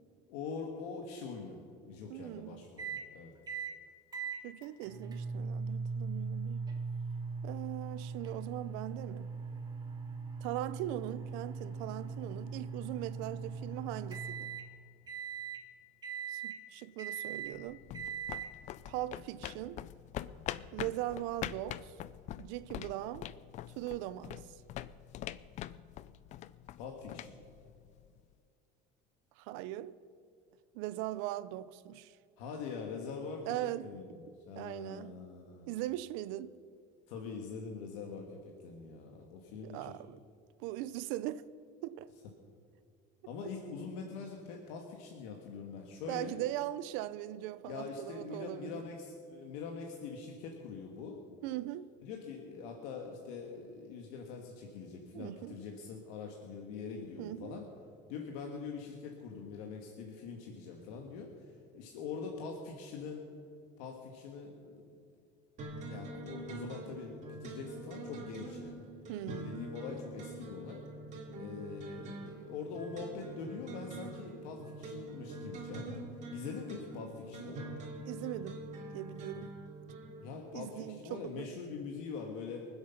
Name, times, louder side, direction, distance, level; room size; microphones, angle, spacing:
voice 1, 0.3-1.6 1.8-3.3 26.8-27.3 32.4-33.5 33.8-34.2 34.5-35.7 37.1-39.9 43.3-46.4 47.6-51.2 52.0-57.6 58.1-63.2 63.8-64.9 65.9-68.8 69.2-70.8 71.4-76.0 76.3-77.6 80.2-82.7, left 5 dB, 85° left, 1.7 m, -43 dB
voice 2, 2.1-2.6 4.4-6.6 7.4-9.3 10.4-14.5 16.3-17.8 18.9-19.8 20.7-21.9 22.4-23.3 23.8-24.5 29.4-30.0 30.7-32.2 33.5-33.9 34.6-35.2 35.7-36.5 39.6-40.2 40.6-41.4 41.8-42.1 46.1-48.8 51.4-51.9 55.1-55.6 57.2-57.6 69.1-69.5 78.0-78.6 78.9-79.5 80.5-81.5, right 15 dB, 70° right, 0.6 m, -40 dB
sound 1, 2.8-3.1 3.5-3.8 4.1-14.7 15.1-15.6 16.0-16.6 17.0-17.5 17.9-18.5, right 5 dB, 20° right, 1.4 m, -40 dB
sound 2, 17.4-28.2, left 12 dB, 35° left, 0.4 m, -44 dB
sound 3, 65.6-80.4, right 2 dB, 35° right, 2.5 m, -45 dB
24.0 x 8.0 x 5.8 m
cardioid pair, 160°, 20 cm